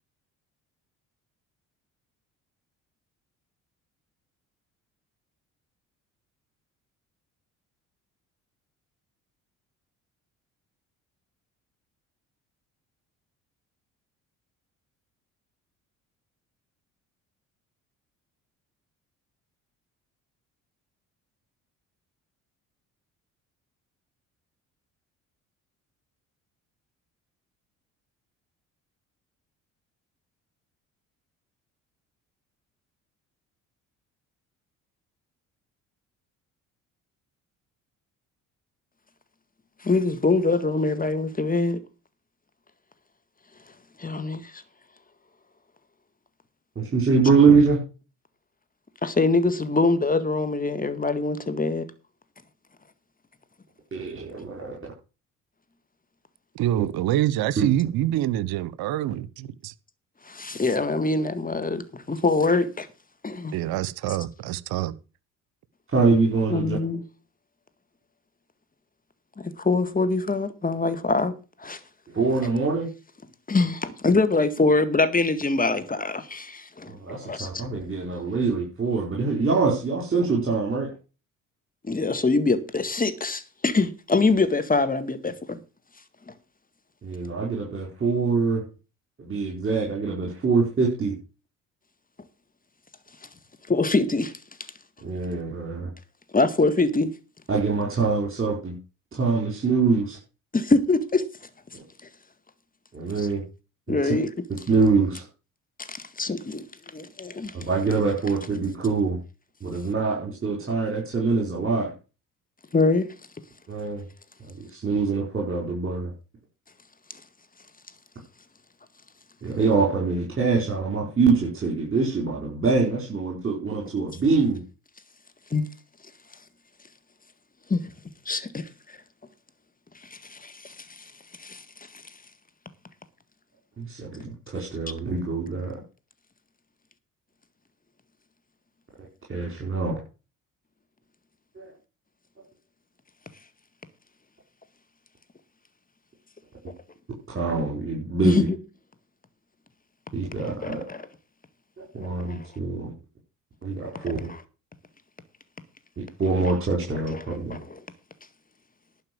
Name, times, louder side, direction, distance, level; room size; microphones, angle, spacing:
voice 1, 39.8-41.8 44.0-44.6 49.0-51.9 60.3-62.9 63.2-63.5 66.5-67.0 69.4-71.8 73.5-77.6 81.8-85.6 93.7-94.3 96.3-97.1 100.5-101.3 103.9-104.3 105.8-106.6 106.9-107.5 112.7-113.1 125.5-125.7 127.7-127.8 128.3-128.7 130.1-131.0 131.4-131.6 135.5-135.6 148.2-148.6 150.6-151.0 152.0-152.4 154.3-154.4 157.1-157.2 157.5-157.8, left 3 dB, 20° left, 2.0 m, -24 dB
voice 2, 46.8-47.8 53.9-54.8 57.6-57.7 65.9-66.8 72.1-72.9 76.9-80.9 87.0-88.6 89.2-91.2 95.0-95.9 97.5-98.8 99.1-100.2 102.9-103.4 103.9-104.2 104.7-105.2 107.5-109.2 109.6-111.9 113.7-114.0 114.5-116.1 119.4-124.6 133.8-135.7 139.3-140.0 141.5-141.7 147.3-148.5 150.1-150.8 151.8-152.9 153.6-154.3 156.0-157.6, right 4 dB, 30° right, 4.6 m, -24 dB
voice 3, 56.5-59.7 63.5-64.9, right 13 dB, 65° right, 0.9 m, -26 dB
11.5 x 5.5 x 7.8 m
hypercardioid pair, 55°, 40 cm